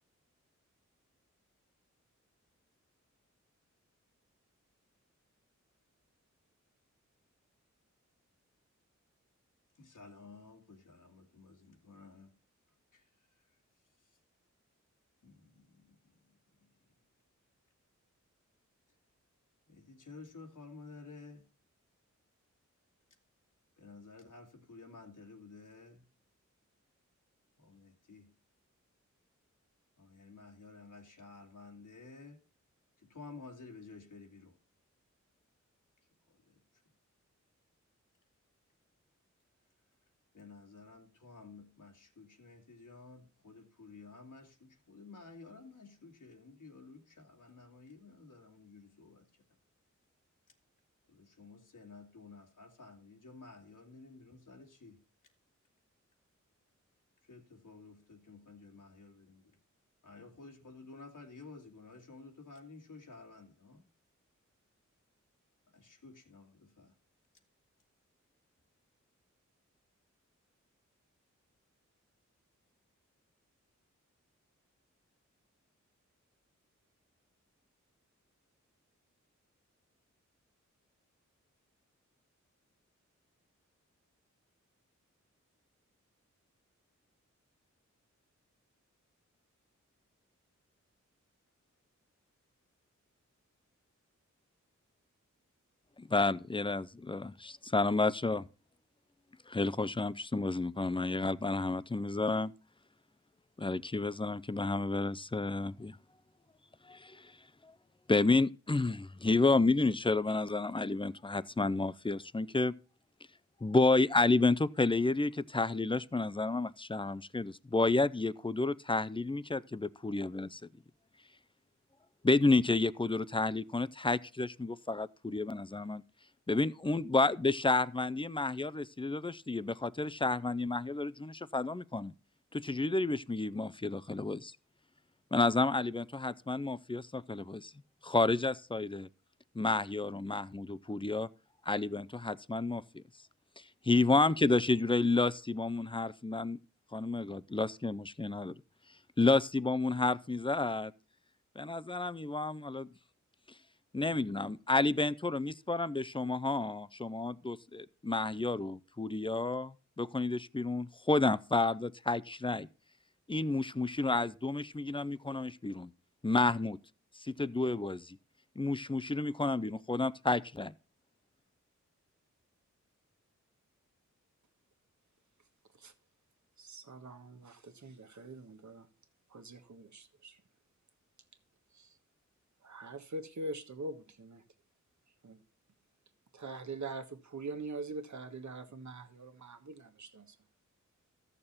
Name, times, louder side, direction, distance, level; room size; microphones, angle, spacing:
voice 1, 9.8-12.3 12.9-13.6 14.0-14.2 15.2-16.9 19.7-21.5 23.8-26.1 27.6-28.3 30.0-32.4 33.0-34.6 36.3-36.6 40.3-49.4 51.1-55.0 57.2-59.6 60.0-63.9 65.7-67.0, left 4 dB, 85° left, 2.4 m, -53 dB
voice 2, 96.0-98.4 99.5-102.5 103.6-106.0 106.9-107.3 108.1-112.7 113.6-120.6 122.2-126.0 126.5-132.1 132.5-134.5 135.3-137.7 138.0-139.1 139.6-141.3 141.7-143.0 143.9-146.6 146.9-148.6 149.2-150.9 151.6-152.9 153.9-162.7 163.3-165.9 166.2-166.8 167.2-168.2 168.6-170.7, left 3 dB, 15° left, 0.5 m, -30 dB
voice 3, 176.6-178.9 179.3-180.4 181.7-181.9 182.6-184.4 185.2-185.4 186.3-190.3, right 2 dB, 70° right, 1.5 m, -43 dB
14.0 x 6.7 x 4.1 m
wide cardioid pair, 70°, 30 cm